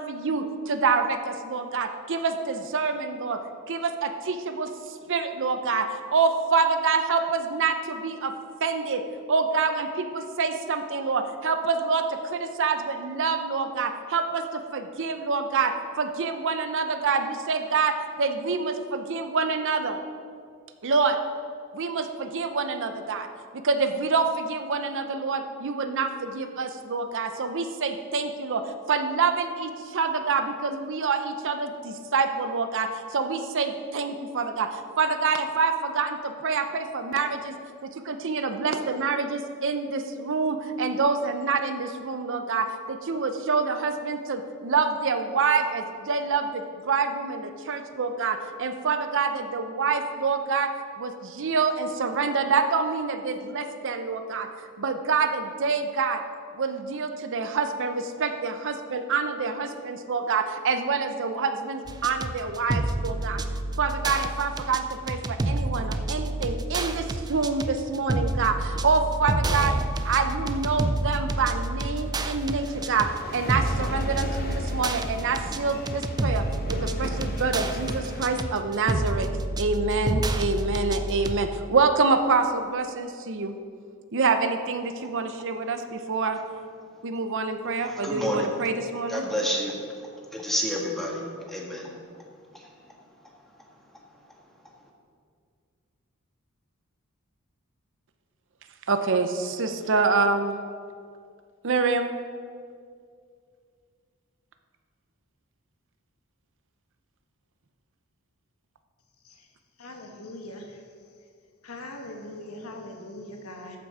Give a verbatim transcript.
for you to direct us, Lord God. Give us discernment, Lord. Give us a teachable spirit, Lord God. Oh, Father God, help us not to be offended. Oh, God, when people say something, Lord, help us, Lord, to criticize with love, Lord God. Help us to forgive, Lord God. Forgive one another, God. You said, God, that we must forgive one another. Lord, we must forgive one another, God. Because if we don't forgive one another, Lord, you will not forgive us, Lord God. So we say thank you, Lord, for loving each other, God, because we are each other's disciple, Lord God. So we say thank you, Father God. Father God, if I've forgotten to pray, I pray for marriages, that you continue to bless the marriages in this room and those that are not in this room, Lord God. That you would show the husband to love their wife as they love the bridegroom in the church, Lord God. And Father God, that the wife, Lord God, was yield and surrender. That don't mean that there's less than, Lord God. But God, that they, God, will yield to their husband, respect their husband, honor their husbands, Lord God, as well as the husbands honor their wives, Lord God. Father God, if I forgot to pray for anyone or anything in this room this morning, God, oh, Father God, I you know them by name and nature, God, and I surrender them to you this morning, and I seal this prayer with the precious blood of Jesus Christ of Nazareth. Amen, amen, and amen. Welcome, Apostle. Blessings to you. You have anything that you want to share with us before we move on in prayer? Or do you want to pray this morning? God bless you. Good to see everybody. Amen. Okay, Sister um, Miriam. Hallelujah. Hallelujah. Hallelujah, God.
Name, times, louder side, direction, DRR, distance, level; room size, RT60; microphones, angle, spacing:
voice 1, 0.0-3.4 3.7-4.7 5.1-8.3 8.6-9.0 9.3-20.0 20.8-21.2 21.7-23.3 23.6-28.6 28.9-37.5 37.8-50.7 51.0-54.5 54.8-56.2 56.6-63.4 63.8-69.7 70.0-79.3 79.6-83.5 84.1-86.4 87.0-89.3 98.9-100.6 101.6-102.1, right 4 dB, 60° right, 8 dB, 0.7 m, -26 dB
sound 1, 61.9-81.4, right 2 dB, 20° right, 0.4 m, -29 dB
sound 2, 70.9-78.4, left 1 dB, 45° left, 0.7 m, -37 dB
voice 2, 88.0-88.5 89.1-89.8 90.3-91.2 91.5-91.9 92.5-92.6, equal, ahead, -2 dB, 1.6 m, -28 dB
voice 3, 109.8-110.8 111.6-113.8, left 1 dB, 80° left, 3 dB, 1.3 m, -41 dB
13.5 x 6.0 x 4.9 m, 2.2 s
head